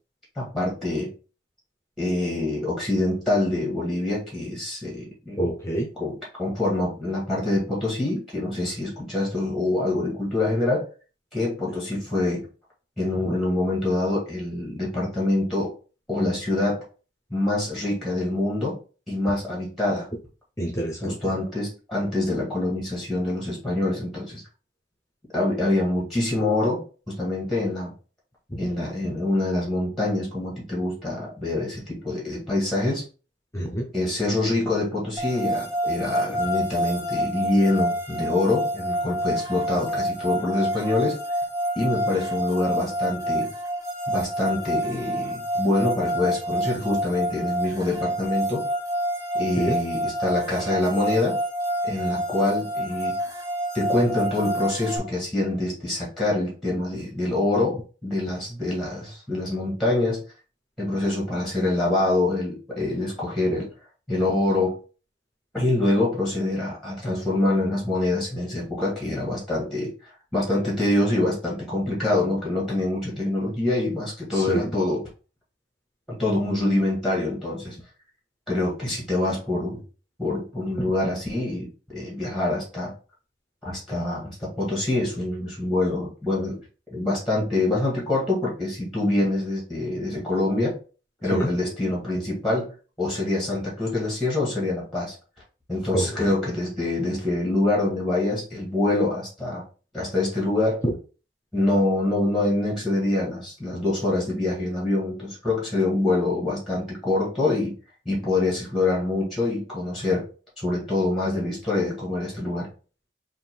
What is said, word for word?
la parte eh, occidental de Bolivia, que es eh, Ok. co- que conforma la parte de Potosí, que no sé si escuchaste o algo de cultura general, que Potosí fue en un, en un momento dado el departamento o la ciudad más rica del mundo y más habitada, justo Interesante. antes, antes de la colonización de los españoles. Entonces, hab- había muchísimo oro justamente en la, en la, en una de las montañas, como a ti te gusta ver ese tipo de, de paisajes. Ujú. El Cerro Rico de Potosí era, era netamente lleno de oro, en el cual fue explotado casi todo por los españoles, y me parece un lugar bastante, bastante eh, bueno para que puedas conocer. Justamente en el mismo departamento Sí. eh, está la Casa de la Moneda, en la cual eh, te cuentan todo el proceso que hacían desde sacar el tema de- del oro de las, de las, de las montañas, el proceso para hacer el lavado, el, el escoger el, el oro y luego proceder a, a transformarlo en las monedas en esa época que era bastante, bastante tedioso y bastante complicado, ¿no? Que no tenía mucha tecnología y más que todo era Sí. todo, todo muy rudimentario. Entonces, creo que si te vas por, por, por un lugar así, eh, viajar hasta, hasta, hasta Potosí es un, es un vuelo, bueno, bastante, bastante corto, porque si tú vienes desde, desde Colombia, creo que el Sí. destino principal o sería Santa Cruz de la Sierra o sería La Paz. Entonces Ok. creo que desde, desde el lugar donde vayas, el vuelo hasta, hasta este lugar no, no, no, no excedería las, las dos horas de viaje en avión. Entonces creo que sería un vuelo bastante corto y, y podrías explorar mucho y conocer sobre todo más de la historia de cómo era este lugar.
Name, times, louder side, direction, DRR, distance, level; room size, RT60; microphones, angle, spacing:
voice 1, 0.3-1.1 2.0-5.5 5.9-10.8 11.3-12.5 13.0-15.7 16.1-16.8 17.3-18.8 19.1-20.1 21.0-24.4 25.3-27.9 28.6-33.0 33.9-41.2 41.7-43.5 44.1-48.7 49.3-51.4 51.8-53.1 53.7-60.2 60.8-63.7 64.1-64.8 65.5-69.9 70.3-75.0 76.1-77.8 78.5-79.8 80.2-82.9 83.6-86.6 86.9-90.8 91.2-92.7 93.0-95.1 95.7-99.6 99.9-100.8 101.5-107.7 108.0-110.2 110.6-112.7, left 2 dB, ahead, -4 dB, 1.4 m, -25 dB
voice 2, 5.4-5.9 13.2-13.3 20.6-21.3 33.5-33.9 49.6-49.8 74.3-74.7 91.3-91.5 95.9-96.1 100.8-100.9, right 1 dB, 15° left, -1 dB, 0.8 m, -26 dB
sound 1, 35.2-55.0, right 1 dB, 15° right, 1.0 m, -28 dB
3.6 x 2.7 x 4.4 m, 0.37 s
head